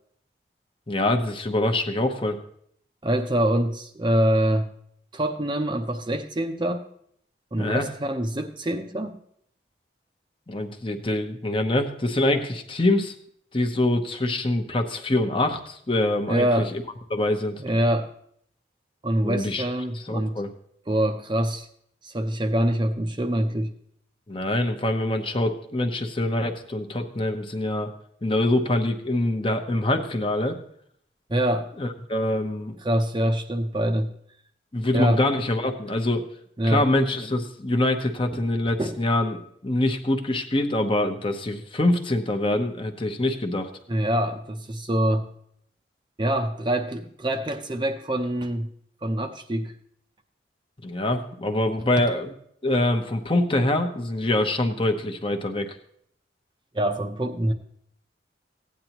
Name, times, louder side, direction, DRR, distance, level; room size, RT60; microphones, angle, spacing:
voice 1, 0.9-2.4 7.5-7.9 10.5-13.2 13.5-16.5 17.1-17.6 19.2-19.6 19.9-20.5 24.3-27.9 28.2-30.5 31.8-32.7 34.7-36.3 36.6-43.7 50.8-52.3 52.6-55.7, left 1 dB, 30° left, 6 dB, 0.8 m, -24 dB
voice 2, 3.0-4.7 5.1-6.8 7.5-9.2 16.3-16.7 17.6-18.1 19.0-20.4 20.9-21.7 22.0-23.7 31.3-31.7 32.8-34.1 34.9-35.2 36.6-36.8 38.8-39.0 43.9-45.3 46.2-48.7 49.0-49.7 56.7-57.5, right 1 dB, 25° right, 6 dB, 0.6 m, -25 dB
16.0 x 9.3 x 3.0 m, 0.68 s
head